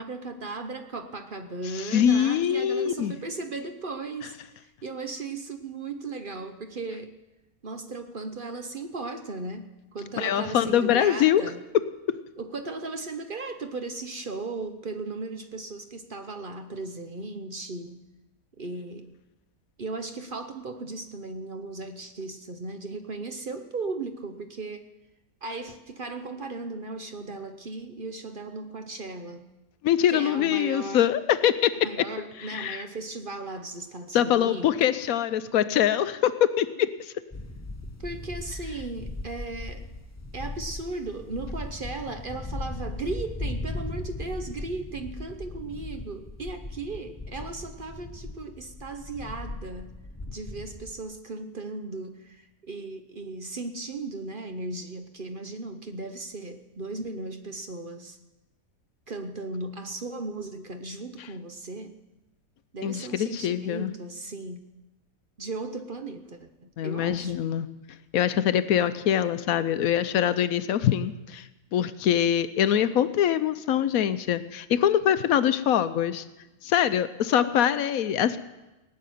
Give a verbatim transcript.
Abracadabra, Copacabana, e a galera só foi Sim! perceber depois. E eu achei isso muito legal, porque mostra o quanto ela se importa, né? O quanto ela Maior estava fã do sendo Brasil. grata. O quanto ela estava sendo grata por esse show, pelo número de pessoas que estava lá presente. E, e eu acho que falta um pouco disso também em alguns artistas, né? De reconhecer o público, porque aí ficaram comparando, né, o show dela aqui e o show dela no Coachella, Mentira, que eu é não o vi isso. maior, maior, né, o maior festival lá dos Estados Já falou por que Unidos. choras, Coachella? Porque assim, é, é absurdo. No Coachella, ela falava: gritem, pelo amor de Deus, gritem, cantem comigo. E aqui, ela só tava, tipo, extasiada de ver as pessoas cantando e, e sentindo, né, a energia. Porque imagina o que deve ser dois milhões de pessoas cantando a sua música junto com você. Deve ser um Indescritível. sentimento, assim, de outro planeta, Eu eu acho. imagino. Eu acho que eu estaria pior que ela, sabe? Eu ia chorar do início ao fim. Porque eu não ia conter a emoção, gente. E quando foi o final dos fogos? Sério, eu só parei. As-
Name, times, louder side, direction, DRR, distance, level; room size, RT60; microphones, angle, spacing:
voice 1, 0.0-7.1 7.6-11.6 12.4-18.0 18.6-19.1 19.8-24.9 25.4-29.5 30.1-31.1 31.8-34.7 38.0-39.8 40.3-50.0 50.3-58.2 59.1-62.0 62.7-64.7 65.4-67.3, right 3 dB, 40° right, 7 dB, 0.9 m, -36 dB
voice 2, 1.7-3.1 10.2-11.4 12.1-12.2 29.8-31.8 32.4-32.8 34.1-36.9 62.8-63.9 66.8-67.7 68.1-71.5 71.7-76.2 76.6-78.4, left 10 dB, 75° left, 13 dB, 1.1 m, -24 dB
sound 1, 37.3-51.0, left 2 dB, 15° left, 0.6 m, -38 dB
18.5 x 6.6 x 9.3 m, 1.0 s
omnidirectional pair, 1.5 m